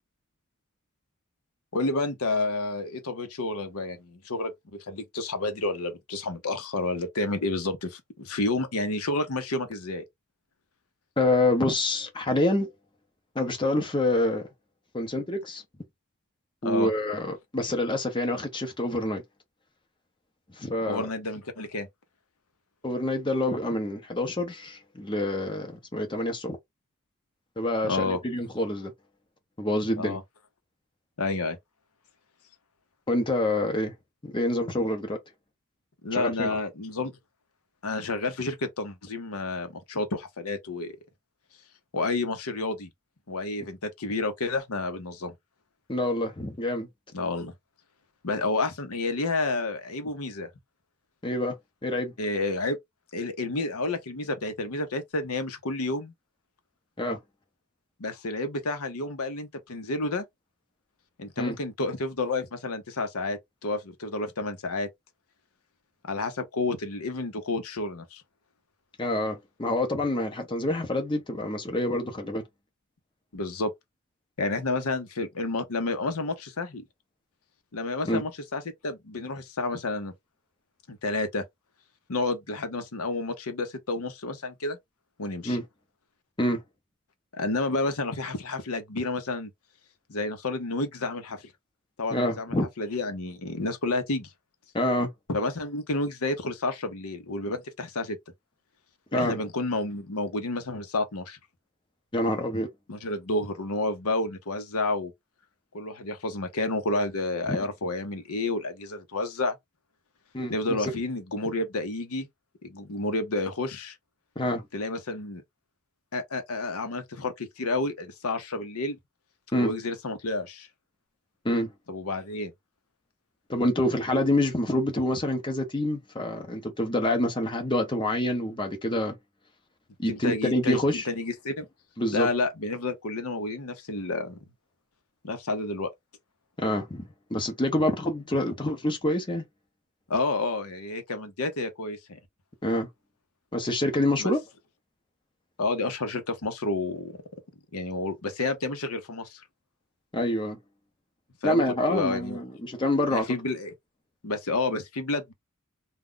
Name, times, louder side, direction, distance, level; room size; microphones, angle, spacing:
voice 1, 1.7-4.5 4.8-10.0 16.6-16.9 20.9-21.9 27.8-28.2 30.0-30.2 31.2-31.6 36.0-37.1 37.8-40.9 41.9-42.9 43.3-45.3 47.1-47.5 48.2-50.5 52.2-52.8 53.1-56.1 58.0-60.2 61.2-64.9 66.0-68.2 73.3-73.7 74.4-76.8 77.7-80.1 80.9-81.4 82.1-84.8 85.2-85.6 87.4-89.5 90.1-91.5 92.0-94.3 95.3-98.2 99.1-101.4 102.9-105.1 105.7-109.6 110.5-112.3 112.6-114.0 114.7-115.4 116.1-119.0 119.6-120.7 121.9-122.5 130.1-131.6 132.1-134.4 135.2-135.9 140.1-142.2 144.2-144.3 145.6-147.2 147.7-149.4 151.4-152.4 153.1-153.7 154.2-155.3, left 2 dB, 80° left, 0.8 m, -30 dB
voice 2, 11.2-12.7 13.3-14.5 14.9-15.6 16.6-19.2 20.5-21.1 22.8-26.6 27.6-28.9 29.6-30.2 33.1-33.9 34.2-35.2 36.1-36.6 45.9-46.9 51.2-51.6 51.8-52.1 57.0-57.2 61.4-61.6 69.0-72.4 78.0-78.2 85.4-85.6 86.4-86.6 92.1-92.7 94.7-95.1 99.1-99.4 102.1-102.7 107.5-107.6 110.3-110.9 114.4-114.7 119.5-119.7 121.4-121.7 123.5-129.2 130.0-131.1 132.0-132.3 136.6-139.4 142.6-142.9 143.5-144.4 150.1-150.6 151.4-153.2, left 1 dB, 20° left, 0.7 m, -27 dB
2.5 x 2.2 x 3.7 m
head